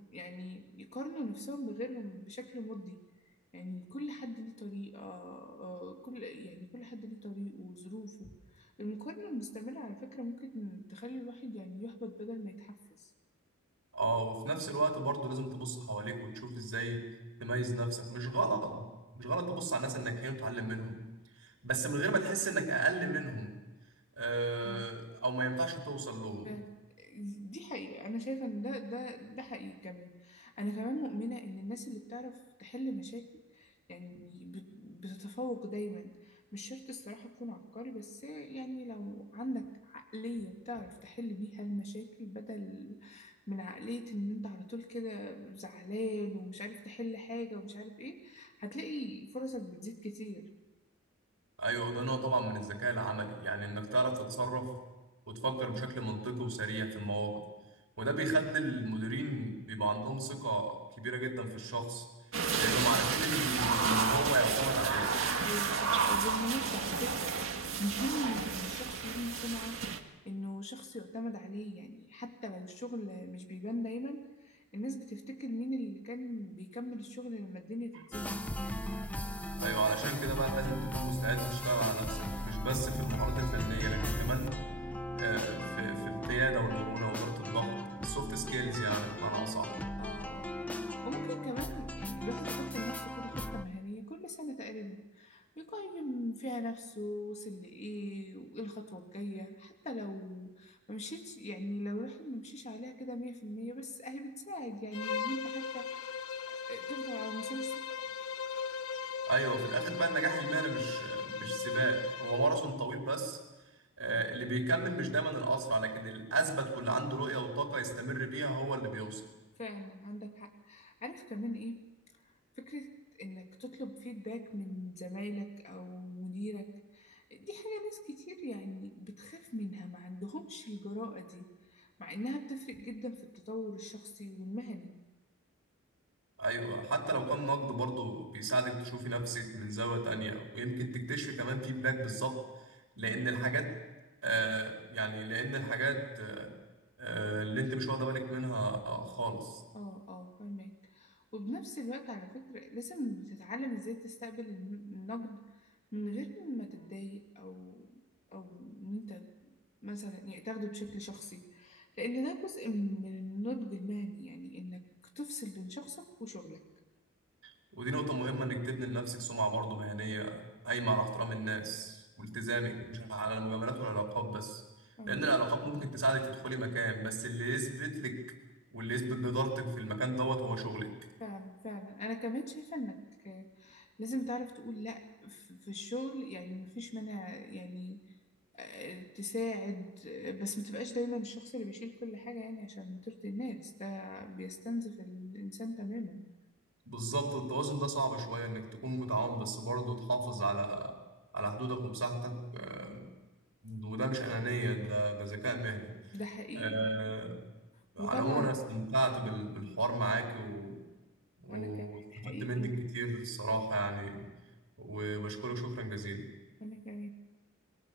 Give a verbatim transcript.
يعني يقارنوا نفسهم بغيرهم بشكل مرضي. يعني كل حد ليه طريقة، آه، كل يعني كل حد ليه طريقه وظروفه. المقارنة المستمرة على فكرة ممكن تخلي الواحد يعني يحبط بدل ما يتحفز. اه، وفي نفس الوقت برضه لازم تبص حواليك وتشوف ازاي تميز نفسك. مش غلط مش غلط تبص على الناس الناجحين وتتعلم منهم، بس من غير ما تحس انك اقل منهم، مم. آه، او ما ينفعش توصل لهم. آه، دي حقيقة، أنا شايفة إن ده ده ده حقيقي كمان. أنا كمان مؤمنة إن الناس اللي بتعرف تحل مشاكل يعني بت- بتتفوق دايما. مش شرط الصراحة تكون عبقري، بس يعني لو عندك عقلية بتعرف تحل بيها المشاكل، بدل من عقلية إن أنت على طول كده زعلان ومش عارف تحل حاجة ومش عارف إيه، هتلاقي فرصك بتزيد كتير. ايوه، ده نوع طبعا من الذكاء العملي، يعني انك تعرف تتصرف وتفكر بشكل منطقي وسريع في المواقف. وده بيخلي المديرين بيبقى عندهم ثقة كبيرة جدا في الشخص، لانهم عارفين ان هو يعتمد عليه. بالظبط زي ما نفسي على فكرة، مهم إن الشخص يبني سمعة إنه شخص يعتمد عليه. يعني حتى لو الشغل مش بيبان دايما، الناس بتفتكر مين اللي كان بيكمل الشغل لما الدنيا تتزنق. ايوه، علشان كده بقى لازم تكون مستعد تشتغل على نفسك، مش بس في المهارات الفنية لكن كمان آه، في في القيادة والمرونة وإدارة الضغط، السوفت سكيلز يعني بمعنى أصح. اه اه وممكن كمان يعني الواحد يحط لنفسه كده خطة مهنية كل سنة تقريبا، يقيم فيها نفسه وصل لإيه وإيه الخطوة الجاية. حتى لو ما مشيتش، يعني لو الواحد ما مشيش عليها كده مية في المية، بس أهي بتساعد يعني إن أنت حتى تفضل على المسار الصح. ايوه، في الاخر بقى النجاح المهني مش مش سباق، هو ماراثون طويل بس. آه، اللي بيكمل مش دايما الاسرع، لكن الاثبت واللي عنده رؤيه وطاقه يستمر بيها هو اللي بيوصل. فعلا عندك حق. عارف كمان إيه؟ فكرة إنك تطلب فيدباك من زمايلك أو مديرك، دي حاجة ناس كتير يعني بتخاف منها، ما عندهمش الجراءة دي، مع إنها بتفرق جدا في التطور الشخصي والمهني. ايوه، حتى لو كان نقد برضه بيساعدك تشوفي نفسك من زاويه تانية، ويمكن تكتشفي كمان فيدباك بالظبط. لان الحاجات آه يعني لان الحاجات آه آه اللي انت مش واخده بالك منها آه خالص. اه اه فاهمك. وبنفس الوقت على فكرة لازم تتعلم ازاي تستقبل النقد من غير ما تتضايق أو أو إن أنت مثلا يعني تاخده بشكل شخصي، لأن ده جزء من النضج المهني، يعني إنك تفصل بين شخصك وشغلك. ودي نقطة مهمة، إنك تبني لنفسك سمعة برضه مهنية قايمة على احترام الناس والتزامك، مش على المجاملات والعلاقات بس. لأن اه العلاقات ممكن تساعدك تدخلي مكان، بس اللي يثبت لك واللي يثبت جدارتك في المكان دوت هو شغلك. فعلا فعلا أنا كمان شايفة إنك لازم تعرف تقول لأ في في الشغل. يعني مفيش مانع يعني آه، تساعد، آه، بس ما تبقاش دايما الشخص اللي بيشيل كل حاجة يعني عشان ترضي الناس. ده بيستنزف الإنسان تماما. بالظبط، التوازن ده صعب شوية، إنك تكون متعاون بس برضه تحافظ على على حدودك ومساحتك. آه، وده مش أنانية، ده ده ذكاء مهني. ده حقيقي. آه، على العموم أنا وطبعا استمتعت بال- بالحوار معاك و... وأنا كمان واستفدت حقيقي. منك كتير الصراحة يعني، وبشكرك شكرا جزيلا. وأنا كمان.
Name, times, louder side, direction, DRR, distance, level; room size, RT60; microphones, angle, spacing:
voice 1, 0.0-3.0 3.5-12.8 24.6-24.8 26.4-26.7 27.0-50.5 65.4-78.4 90.0-106.2 106.5-108.0 119.6-121.9 122.6-122.9 123.2-134.9 143.0-143.2 149.7-155.4 155.9-158.0 158.3-159.3 159.8-164.8 165.2-166.6 175.0-175.3 181.2-188.0 188.5-196.2 206.1-207.2 208.0-208.6 211.5-212.8 216.6-217.1, left 1 dB, 30° left, 4 dB, 2.5 m, -41 dB
voice 2, 13.9-17.1 17.4-18.9 19.1-21.1 21.4-23.5 24.2-26.5 51.6-54.8 55.3-57.5 58.0-62.0 62.5-65.2 79.6-84.6 85.2-87.8 88.0-89.8 109.3-113.4 114.0-119.3 136.4-142.4 143.0-143.8 144.2-146.6 147.0-149.6 167.7-174.6 175.0-178.2 178.7-180.9 196.9-200.9 201.3-203.0 203.6-205.9 206.5-207.5 207.9-210.8 211.4-214.3 214.8-216.3, right 2 dB, 90° right, 4 dB, 4.7 m, -34 dB
sound 1, 62.3-70.0, right 5 dB, 70° right, 2.0 m, -32 dB
sound 2, 78.1-93.6, left 1 dB, 5° left, 0.7 m, -38 dB
Bowed string instrument, 104.9-112.6, left 6 dB, 90° left, 1.0 m, -38 dB
25.0 x 23.0 x 7.1 m, 1.1 s
head